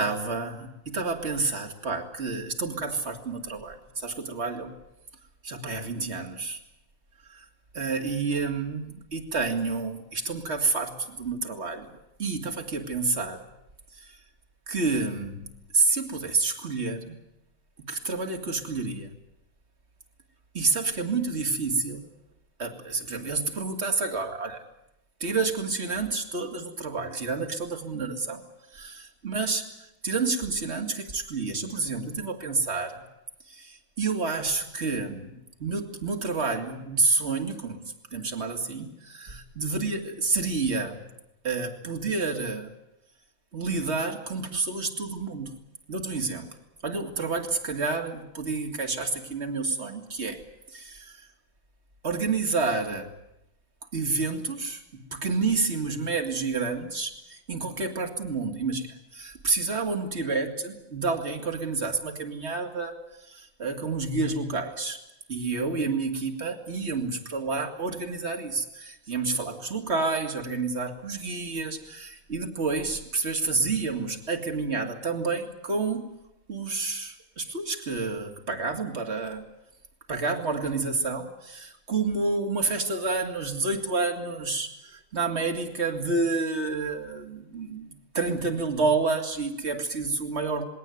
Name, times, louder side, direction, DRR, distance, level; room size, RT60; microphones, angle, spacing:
voice 1, 0.0-4.8 5.4-6.6 7.3-7.4 7.7-11.9 12.2-13.4 13.9-14.2 14.7-17.2 17.8-19.1 20.5-22.1 22.6-24.6 25.2-28.4 28.7-33.1 33.5-41.0 41.4-42.7 43.5-45.5 45.9-46.6 46.8-50.4 50.7-51.3 52.0-53.1 53.9-65.0 65.3-76.1 76.5-79.5 80.1-90.7, right 3 dB, 55° right, 5 dB, 2.4 m, -29 dB
21.0 x 17.5 x 9.4 m, 0.88 s
omnidirectional pair, 1.4 m